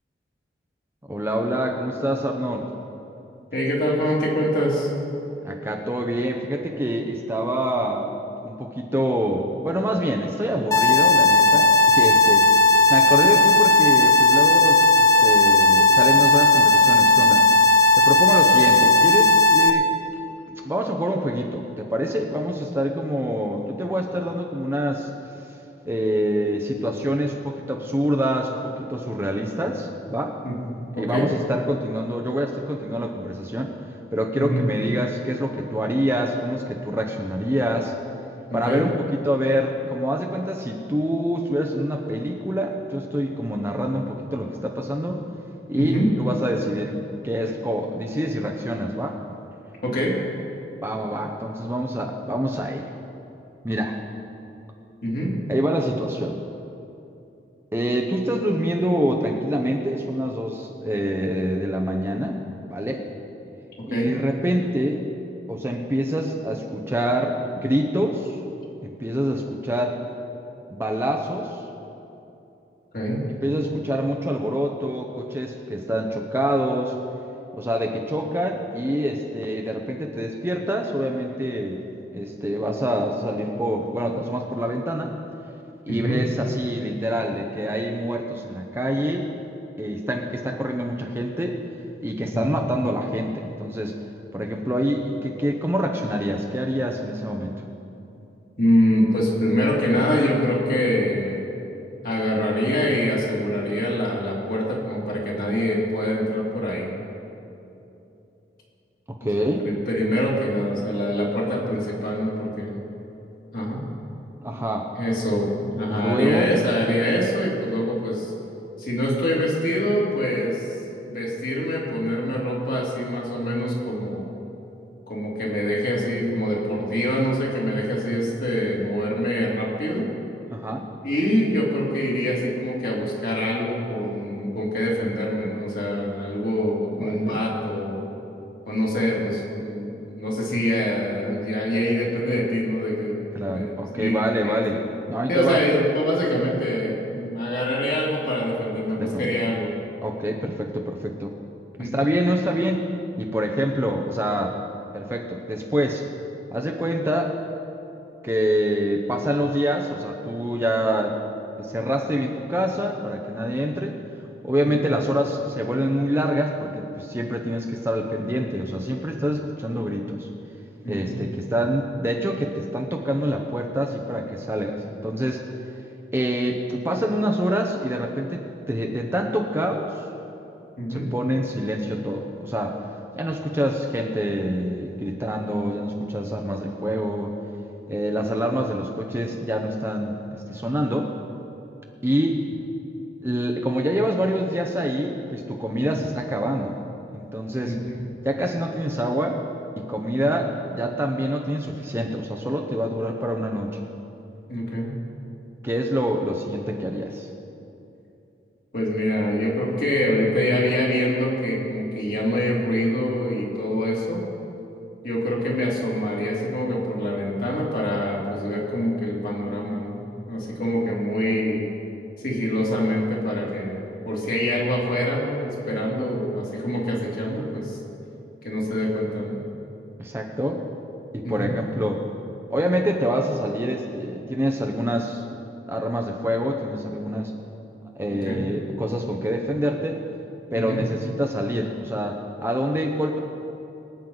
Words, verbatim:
Hola, hola, ¿cómo estás, Arnold? Hey, ¿qué tal, Juan? ¿Qué cuentas? Acá todo bien. Fíjate que estaba un poquito, bueno, más bien, estoy aburrido, la neta. Y este, me acordé de ti porque, pues luego, este, salen unas buenas conversaciones. ¿Qué onda? Te propongo lo siguiente. ¿Quieres? eh, vamos a jugar un jueguito. ¿Te parece? Vamos a estar como, yo te voy a estar dando como unas eh, situaciones un poquito absurdas, un poquito surrealistas, ¿va? Mm, Y ok, vamos a estar continuando, yo voy a estar continuando la conversación, pero quiero que me ujú, digas qué es lo que tú harías, cómo es que tú reaccionarías, para ok, ver un poquito, a ver, como haz de cuenta, si tú estuvieras en una película, yo estoy como narrando un poquito lo que está pasando y tú ujú, vas a decidir qué es, como, decides y reaccionas, ¿va? ok, Va, va, va, entonces vamos a, vamos a ello. Mira, ujú, ahí va la situación. Eh, tú estás durmiendo tranquilamente, son las dos eh, de la mañana, ¿vale? ok, Y de repente, o sea, empiezas a escuchar gritos, empiezas a escuchar balazos, ok, empiezas a escuchar mucho alboroto, coches que están chocados, o sea, de que chocan y este, de repente te despiertas, obviamente este, vas a salir por, bueno, te asomas por la ventana y ves ujú, así literal de que hay muertos en la calle, eh, están, que está corriendo mucha gente y que están matando a la gente. Entonces, por ejemplo, ahí, ¿qué, qué- cómo reaccionarías? ¿Qué harías en ese momento? Mm, pues primero que nada, yo creo que agarraría y aseguraría la, la puerta como para que nadie pueda entrar por ahí. Ok. O sea, pri- primero que nada, o sea, la, la puerta principal, ¿no? Porque, ajá. Ajá. Eso, Y ajá, haría, luego, esa, haría eso y pues luego pues si no estoy vestido, pues vestirme, ponerme ropa así más o menos como, como que me deje así como deportiva, no sé, que me deje así este, moverme rápido. ajá. Y yo creo que iría así como que a buscar algo con, con qué defenderme, ¿no? O sea, algo como un bat o, o no sé, pues mm, no sé si eh, ya, ya ahí depende de ti, ¿no? De que, Claro. eh, Ok, sí, vale, vale. No, ahí sí, te o sea, va. yo, pues básicamente me agarraré algo para defenderme, buscaría Defenderte. algo. Ok, perfecto, perfecto. Está Ujú, bien, no está bien. Y por ejemplo, o sea, perfecto. Después, haz de cuenta que pasan los días, o sea, tú ya cerraste bien tu casa para que nadie entre. Obviamente las horas se vuelven muy largas porque pues, siempre tienes que estar al pendiente, o sea, siempre estás escuchando gritos. Este, ujú, que están, de hecho, que te están tocando la puerta así para que salgas. Entonces, eh, pasan unas horas y de repente, de, de tanto caos, se ujú, pone en silencio todo. O sea, ya no escuchas gente gritando, ya no escuchas armas de fuego, eh, las alarmas de los coches ya no están este, sonando. Y l- como ya llevas varios días ahí, pues tu comida se está acabando. Entonces, ujú, ya casi no tienes agua y comida ya también no tienes suficiente. O sea, solo te va a durar para una noche. ok. ¿Qué es lo, lo siguiente que harías? Pues mira, yo creo que ahorita ya, ya viendo que como que ya no hay ruido y todo eso. Yo creo que me asomaría así como que por la ventana para pues ver como que el panorama, ¿no? Así como que muy sigilosamente para que por si hay algo afuera, ¿no? Esperando, así como que acechando, pues que no se dé cuenta, ¿no? Exacto. Y por Ujú, ejemplo, obviamente te vas a salir, este, tienes algunas armas de fuego, tienes algunas ok, eh, cosas con que defenderte, pero ujú, necesitas salir. O sea, ¿a dónde? cuál-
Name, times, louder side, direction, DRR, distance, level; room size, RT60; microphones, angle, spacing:
voice 1, 1.1-2.7 5.4-8.1 8.4-17.4 17.9-19.9 20.6-25.1 25.8-30.4 31.0-33.7 34.1-37.9 38.5-38.9 39.2-45.2 45.7-46.9 47.2-49.2 50.8-53.0 53.6-54.0 55.5-56.4 57.7-62.4 62.7-63.0 63.9-65.0 65.5-68.4 68.8-70.0 70.7-71.6 73.4-76.9 77.6-81.8 82.1-85.1 85.9-89.3 89.8-91.6 92.0-94.0 94.3-97.5 109.2-109.7 114.4-114.9 115.9-116.5 130.5-130.9 137.0-137.4 143.3-144.8 145.1-145.6 148.9-149.4 150.0-151.3 151.8-152.9 153.2-154.6 154.9-156.0 156.5-157.4 158.2-161.2 161.6-163.9 164.4-170.3 170.9-175.5 176.1-180.0 180.9-182.8 183.2-187.3 187.9-191.1 192.0-192.4 193.2-196.7 197.1-197.8 198.2-199.4 199.8-203.8 205.6-207.3 230.0-230.6 231.1-232.0 232.5-235.2 235.7-237.3 238.0-240.0 240.5-243.2, equal, 15° right, 1 dB, 0.8 m, -26 dB
voice 2, 3.5-4.9 30.4-30.7 30.9-31.3 34.4-34.7 38.5-38.9 45.8-46.1 49.8-50.1 55.0-55.3 63.9-64.1 72.9-73.2 85.9-86.2 92.3-92.4 98.6-101.5 102.0-106.9 109.3-112.8 113.5-113.8 115.0-118.3 118.8-120.7 121.0-124.3 125.1-130.1 131.0-138.1 138.7-143.2 143.5-144.6 145.3-149.7 151.8-152.0 164.6-164.9 170.8-171.2 180.8-181.1 197.6-197.9 200.2-200.3 204.5-205.0 208.7-214.2 215.0-221.7 222.2-227.7 228.4-229.4 231.2-231.5 238.1-238.4 240.6-240.8, equal, 50° left, -4 dB, 2.9 m, -25 dB
sound 1, 10.7-19.7, left 2 dB, 20° left, 0.6 m, -15 dB
23.5 x 9.2 x 4.0 m, 2.8 s
head